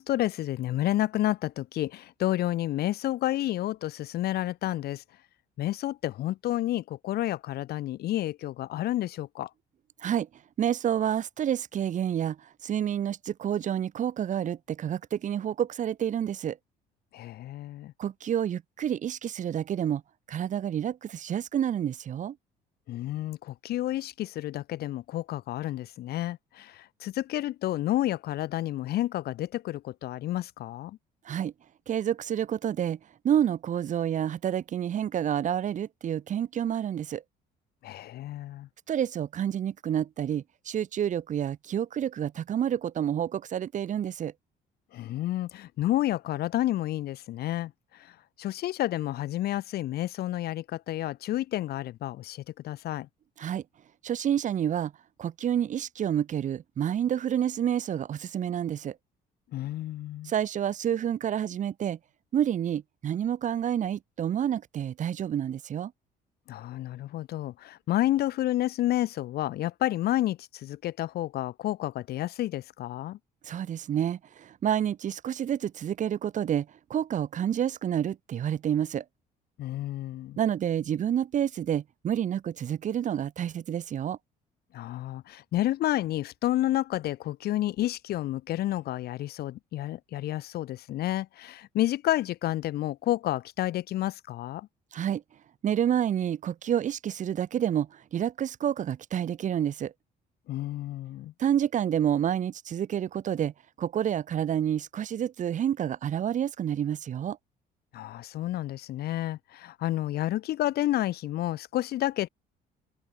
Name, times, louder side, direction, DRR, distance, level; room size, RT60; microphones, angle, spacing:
voice 1, 0.0-5.0 5.6-9.5 17.1-17.9 22.9-31.0 37.8-38.7 44.9-48.1 48.4-53.1 59.5-60.3 66.5-73.2 79.6-80.4 84.7-94.7 100.5-101.3 107.9-112.3, left 14 dB, 70° left, 2.0 m, -30 dB
voice 2, 10.6-12.4 12.6-16.6 18.0-20.0 20.3-22.3 31.3-31.5 31.9-33.0 33.2-37.2 38.9-44.3 53.4-53.6 54.0-54.9 55.2-58.9 60.3-62.0 62.3-65.9 73.4-79.0 80.4-84.2 94.9-95.2 95.6-99.9 101.4-103.5 103.8-107.4, right 9 dB, 45° right, 1.1 m, -29 dB
open air
cardioid pair, 110°, 17 cm